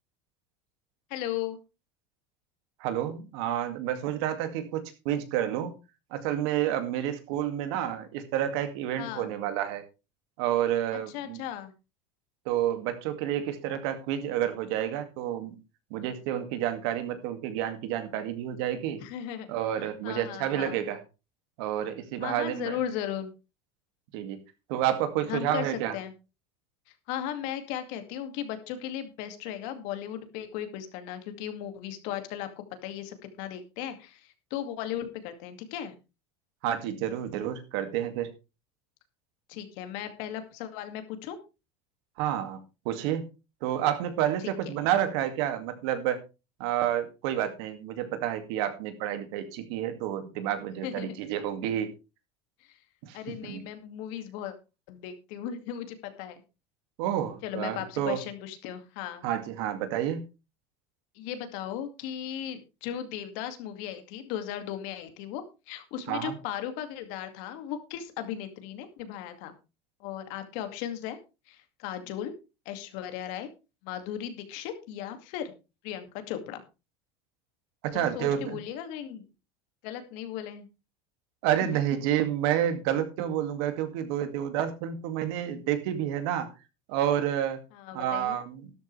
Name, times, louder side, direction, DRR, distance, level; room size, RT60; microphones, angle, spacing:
voice 1, 1.1-1.6 9.0-9.3 11.1-11.7 19.0-19.5 20.0-20.8 22.2-23.3 25.3-26.1 27.1-35.9 39.5-41.4 50.8-51.2 52.6-52.8 53.1-54.6 54.9-56.4 57.4-59.2 61.2-69.6 70.0-71.2 71.5-72.3 72.7-73.5 73.8-75.5 75.8-76.6 77.9-79.3 79.8-80.7 87.7-88.4, left 10 dB, 65° left, 8 dB, 2.2 m, -36 dB
voice 2, 2.8-5.7 6.1-9.8 10.4-11.4 12.5-15.6 15.9-19.0 19.5-21.0 21.6-22.8 24.1-24.4 24.7-25.9 36.6-38.3 42.2-42.6 42.8-43.3 43.6-46.2 46.6-51.9 53.0-53.6 57.0-58.2 59.2-60.2 66.1-66.4 77.8-78.6 81.4-86.5 86.9-87.6 87.9-88.7, right 11 dB, 75° right, 9 dB, 2.3 m, -29 dB
13.0 x 11.5 x 3.3 m, 0.29 s
cardioid pair, 145°, 14 cm